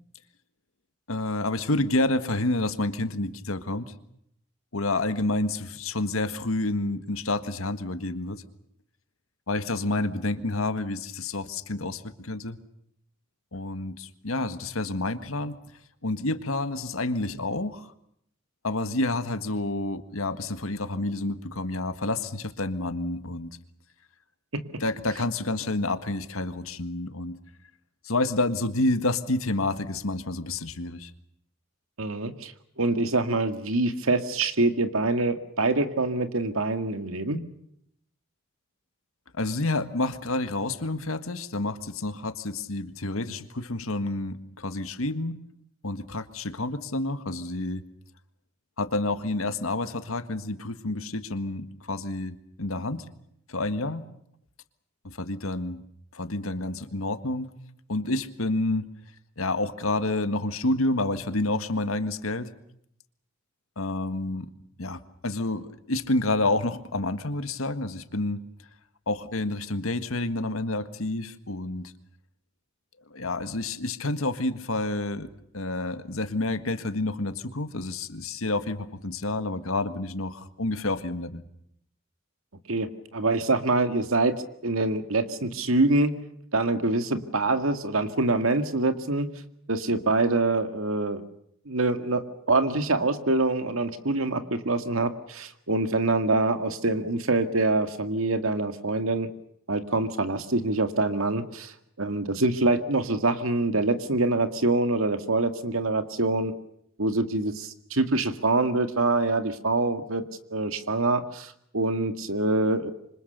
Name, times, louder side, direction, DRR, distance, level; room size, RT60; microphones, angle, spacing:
voice 1, 1.1-3.9 4.7-8.4 9.5-12.6 13.5-15.6 16.0-17.9 18.6-23.5 24.8-27.4 28.0-31.1 39.3-45.4 45.8-47.8 48.8-53.0 53.5-54.0 55.0-55.8 56.1-57.5 57.9-58.9 59.4-62.5 63.8-64.5 64.8-68.4 69.1-71.9 73.1-81.4, left 2 dB, 85° left, 10 dB, 1.7 m, -29 dB
voice 2, 32.0-37.4 82.7-86.1 86.5-89.3 89.7-91.2 91.7-99.3 99.7-106.5 107.0-110.2 110.5-112.9, right 2 dB, 85° right, 9 dB, 2.1 m, -25 dB
27.0 x 25.5 x 6.8 m, 0.72 s
head